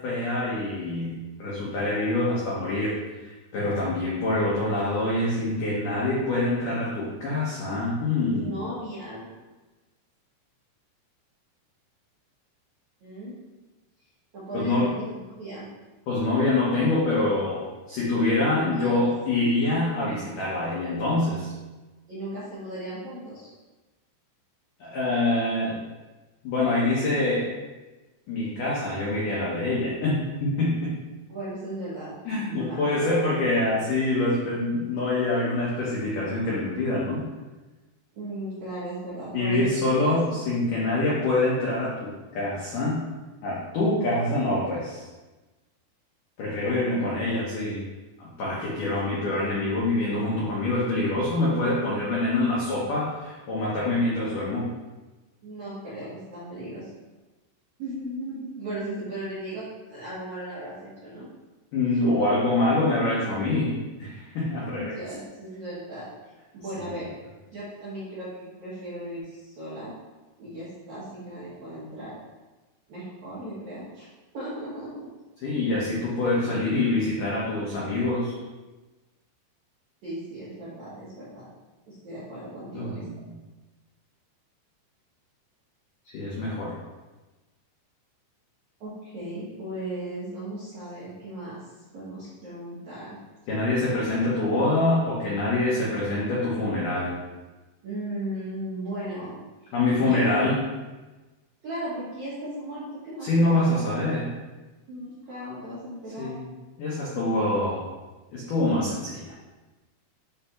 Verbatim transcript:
pena y resultar heridos hasta morir. Pero también por el otro lado, oye, sin que nadie pueda entrar a tu casa. mm, Tu novia. ¿Mm? No Pues podrías no, venir tu novia. pues novia no tengo, pero si tuviera, yo Entonces, iría a visitarla a ella entonces. y nunca se mudarían juntos. Eh, bueno, ahí dice mi casa, yo iría a la de ella. Bueno, eso es verdad. No Ajá. puede ser porque así lo espe- no hay alguna especificación que lo impida, ¿no? Mm, claro, es verdad. Por Vivir ahí solo es. sin que nadie pueda entrar a tu casa. A tu casa, no, pues. Prefiero irme con ella, sí. ¿Para qué quiero a mi peor enemigo viviendo junto conmigo? Es peligroso, me puede poner veneno en la sopa o matarme mientras duermo. No creo que sea tan peligroso. Bueno, si es tu peor enemigo, algo malo le habrás hecho, ¿no? Mm, O algo malo me habrá hecho a mí. Al Ya, revés. eso es verdad. Bueno, a ver, Sí. yo también creo que prefiero vivir sola y ya está, sin que nadie pueda entrar. Mejor, yo creo. Sí, y así tú puedes salir y visitar a tus amigos. Sí, sí, es verdad, es verdad. Estoy de acuerdo contigo en esto. Mm, Sí, es mejor. Ok, pues vamos a ver qué más podemos preguntar. Que nadie se presente a tu boda o que nadie se presente a tu funeral. Mm, bueno, A mi ya, funeral, claro, porque ya estás muerto, ¿qué más sí, no vas a quieres? saber. Mm, claro, no te vas a enterar. Sí, esa estuvo, estuvo más sencilla.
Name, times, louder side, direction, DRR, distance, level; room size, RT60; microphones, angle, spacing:
voice 1, 0.0-3.0 3.5-8.6 14.5-14.9 16.1-21.5 24.8-25.8 26.4-27.5 28.3-31.0 32.3-37.3 39.3-43.0 43.4-45.1 46.4-47.8 48.4-54.7 61.7-63.7 64.0-65.0 66.7-66.9 75.4-78.3 82.7-83.1 86.1-86.7 93.5-97.2 99.7-100.6 103.2-104.3 106.2-106.5 106.8-107.8 108.3-109.3, left 2 dB, 85° left, -7 dB, 1.8 m, -25 dB
voice 2, 8.2-9.3 13.0-13.3 14.3-15.7 18.4-19.1 22.1-23.5 31.3-32.1 32.4-33.4 38.1-40.4 55.4-56.9 57.8-61.3 62.0-62.3 64.7-66.1 66.5-67.1 67.5-69.9 70.4-72.2 72.9-74.1 74.3-74.9 80.0-81.5 81.9-83.1 88.8-91.6 91.9-93.2 97.8-99.7 100.0-100.6 101.6-103.7 104.9-106.3, right 1 dB, 70° right, -10 dB, 1.7 m, -36 dB
10.0 x 3.4 x 3.1 m, 1.2 s
omnidirectional pair, 5.5 m